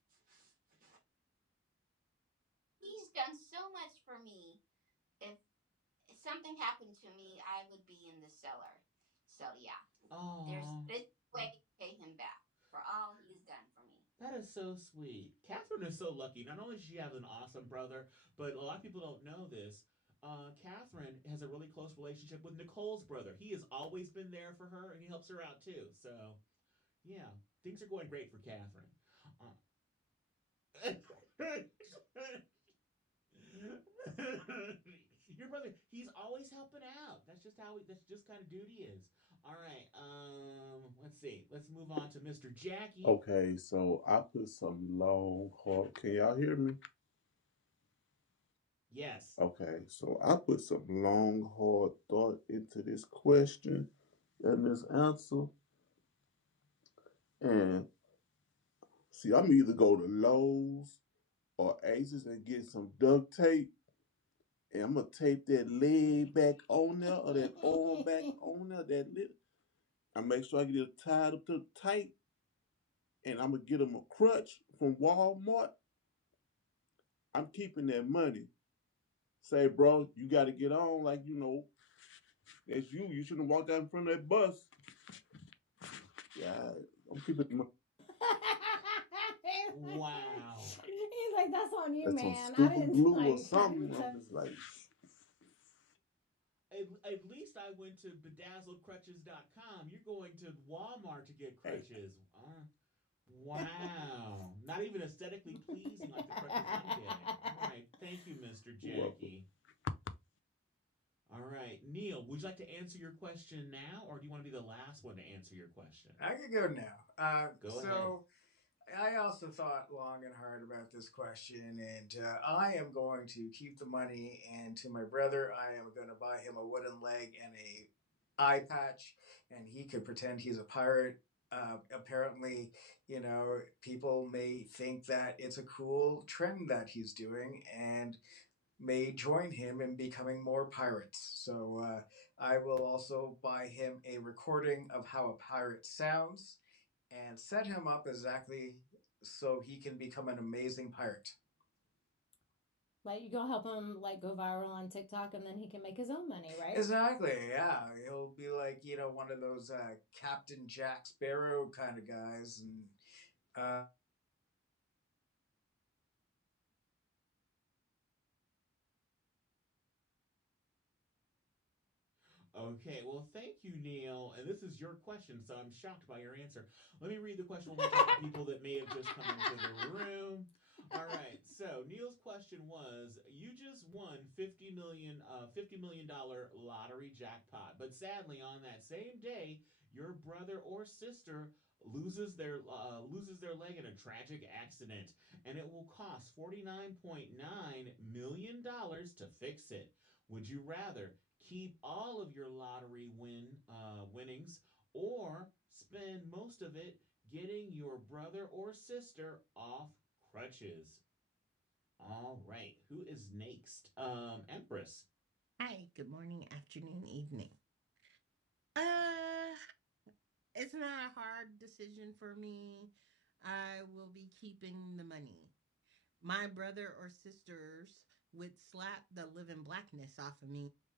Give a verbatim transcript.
He's done so much for me. If something happened to me, I would be in the cellar. So yeah, oh. There's this way to pay him back for all he's done for me. That is so sweet. Catherine is so lucky. Not only does she have an awesome brother, but a lot of people don't know this. Uh, Catherine has a really close relationship with Nicole's brother. He has always been there for her, and he helps her out too. So, yeah, things are going great for Catherine. Uh, Your brother, he's always helping out. That's just how he, that's just kind of duty is. All right, um, let's see. Let's move on to Mister Jackie. Okay, so I put some long hard. Can y'all hear me? Yes. Okay, so I put some long hard thought into this question and this answer. And see, I'm either go to Lowe's or Aces and get some duct tape, and I'm gonna tape that leg back on there or that arm back on there. That little, I make sure I get it tied up to tight, and I'm gonna get them a crutch from Walmart. I'm keeping that money. Say, bro, you got to get on. Like, you know, that's you. You shouldn't walk out in front of that bus. Yeah, I'm keeping the money. Wow. He's like, that's on you, that's man. I didn't glue like, or something. I'm just like, at, at least I went to bedazzled crutches dot com. You're going to Walmart to get crutches. Uh, wow. Not even aesthetically pleasing like the crutches I'm getting. All right. Thank you, Mister Jackie. All right. Neil, would you like to answer your question now, or do you want to be the last one to answer your question? I can go now. Uh, go so, ahead. I also thought long and hard about this question, and uh, I am going to keep the money, and to my brother, I am going to buy him a wooden leg and a eye patch, and he could pretend he's a pirate. Uh, apparently, you know, people may think that it's a cool trend that he's doing and may join him in becoming more pirates. So uh, I will also buy him a recording of how a pirate sounds and set him up exactly so he can become an amazing pirate. Like, you're going to help him, like, go viral on TikTok, and then he can make his own money, right? Exactly, yeah. He'll be like, you know, one of those uh, Captain Jack Sparrow kind of guys. And uh, Okay, well, thank you, Neil. And this is your question, so I'm shocked by your answer. Let me read the question one more time for people that may have just come into the room. All right, so Neil's question was, you just won fifty million dollars uh, fifty million dollars lottery jackpot, but sadly, on that same day, your brother or sister loses their uh, loses their leg in a tragic accident, and it will cost forty-nine point nine million dollars to fix it. Would you rather keep all of your lottery win uh, winnings, or spend most of it getting your brother or sister off crutches? All right, who is next? Um, Empress. Hi, good morning, afternoon, evening. Uh, it's not a hard decision for me. I will be keeping the money. My brother or sisters would slap the living blackness off of me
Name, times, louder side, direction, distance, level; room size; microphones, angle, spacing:
voice 1, 2.8-4.6 5.2-5.4 6.1-8.8 9.3-9.8 10.5-11.0 11.3-11.5 11.8-12.3 12.7-14.0, right 3 dB, 50° right, 1.5 m, -47 dB
voice 2, 10.1-10.9 14.2-19.8 20.2-26.3 27.0-27.4 27.6-28.9 29.4-29.5 30.7-32.4 33.3-43.1 48.9-49.4 89.7-90.8 96.7-102.7 103.3-109.4 111.3-116.2 117.6-118.1 172.2-191.5 191.8-201.1 201.4-206.9 207.2-209.9 210.2-211.0 212.0-215.0, right 1 dB, 10° right, 1.5 m, -49 dB
voice 3, 43.0-46.8 49.4-53.8 54.4-55.5 57.4-57.8 59.2-60.9 61.6-63.7 64.7-69.3 70.2-72.1 73.2-74.4 74.8-75.7 77.3-78.5 79.5-81.6 82.7-84.5 85.8-86.1 86.3-87.6 92.0-94.7 101.6-101.8 108.8-109.1, left 4 dB, 85° left, 0.5 m, -32 dB
voice 4, 67.3-68.5 88.2-94.1 103.5-103.9 106.3-107.7 153.0-156.8 177.8-178.2 179.2-180.1 181.1-181.2, left 3 dB, 30° left, 0.5 m, -38 dB
voice 5, 116.2-117.6 117.8-118.2 118.9-127.9 128.4-131.1 131.5-138.4 138.8-146.5 147.1-148.8 149.2-151.3 156.5-163.3 163.5-163.8, left 2 dB, 55° left, 1.0 m, -39 dB
voice 6, 215.6-217.5 218.1-218.2 218.8-219.7 220.5-222.9 223.4-225.5 226.2-228.0 228.3-230.7, right 5 dB, 65° right, 0.4 m, -45 dB
3.3 x 3.2 x 3.4 m
head